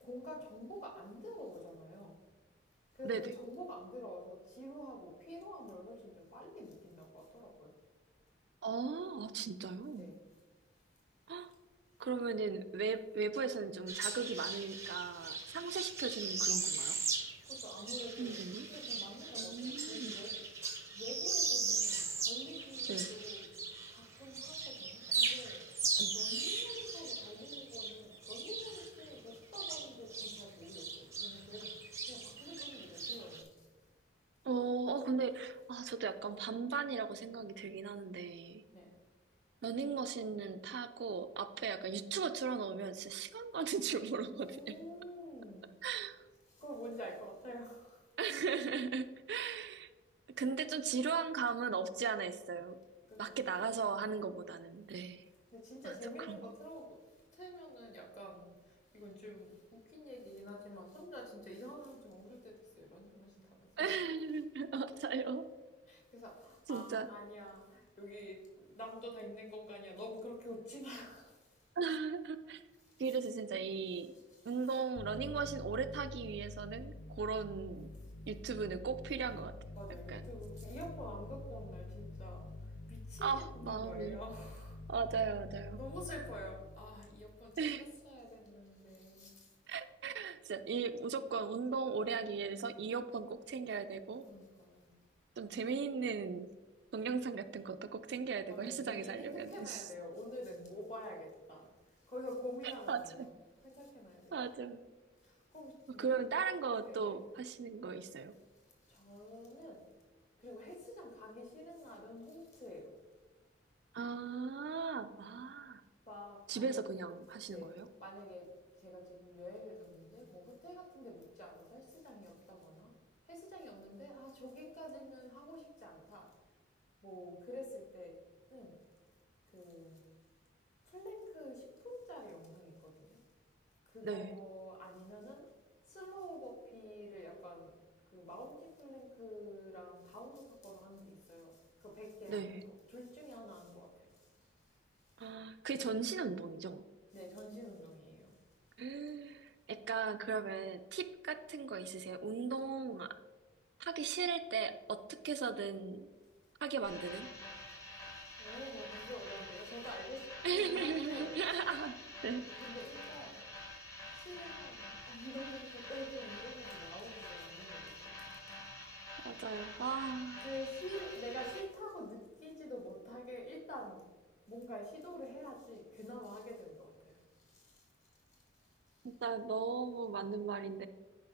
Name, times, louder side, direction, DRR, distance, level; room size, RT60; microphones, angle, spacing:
voice 1, 0.0-2.1 2.9-7.7 10.0-10.2 17.5-18.4 18.7-20.4 20.9-23.5 23.9-25.6 25.9-33.5 38.7-38.9 44.4-45.7 46.5-48.0 53.1-53.7 55.0-55.1 55.5-57.0 57.3-64.0 65.9-71.4 74.1-74.5 79.7-84.8 85.7-89.5 94.3-94.9 98.5-101.7 102.1-103.4 103.6-104.4 105.2-107.2 108.9-109.8 110.4-112.9 116.1-117.0 117.5-117.7 118.0-118.5 118.8-122.9 123.3-126.3 127.0-128.2 128.5-128.8 129.5-130.0 130.8-133.2 133.9-135.4 135.9-137.7 138.1-142.6 142.9-144.1 147.1-148.4 158.0-161.4 162.6-163.4 164.1-168.2 170.4-174.0 174.5-177.2 177.5-177.7, equal, 35° left, 1 dB, 1.6 m, -48 dB
voice 2, 8.6-10.1 11.3-11.5 12.0-17.0 18.2-18.7 19.4-20.1 22.9-23.1 26.0-26.1 34.4-38.6 39.6-44.8 45.8-46.2 48.2-49.9 50.4-52.8 53.2-55.2 56.3-56.4 63.8-65.4 66.7-67.1 71.8-72.6 73.0-74.1 74.5-77.9 78.3-79.5 80.1-80.2 83.2-84.2 84.9-85.8 87.6-87.8 89.7-94.2 95.4-96.5 96.9-99.8 102.9-103.3 104.3-104.8 106.0-108.3 113.9-115.8 116.5-117.9 134.0-134.3 142.3-142.6 145.2-146.8 148.8-153.2 153.8-155.0 155.2-156.1 156.6-157.3 160.4-162.0 162.2-162.4 169.2-170.4 179.0-180.9, right 5 dB, 60° right, 10 dB, 0.3 m, -37 dB
sound 1, 13.9-24.0 24.3-30.4 30.7-33.4, right 5 dB, 15° right, 0.6 m, -38 dB
sound 2, 75.0-88.1, left 2 dB, 75° left, 0.5 m, -48 dB
sound 3, 156.8-171.6, left 1 dB, 15° left, 0.9 m, -48 dB
10.5 x 4.8 x 3.4 m, 1.2 s
head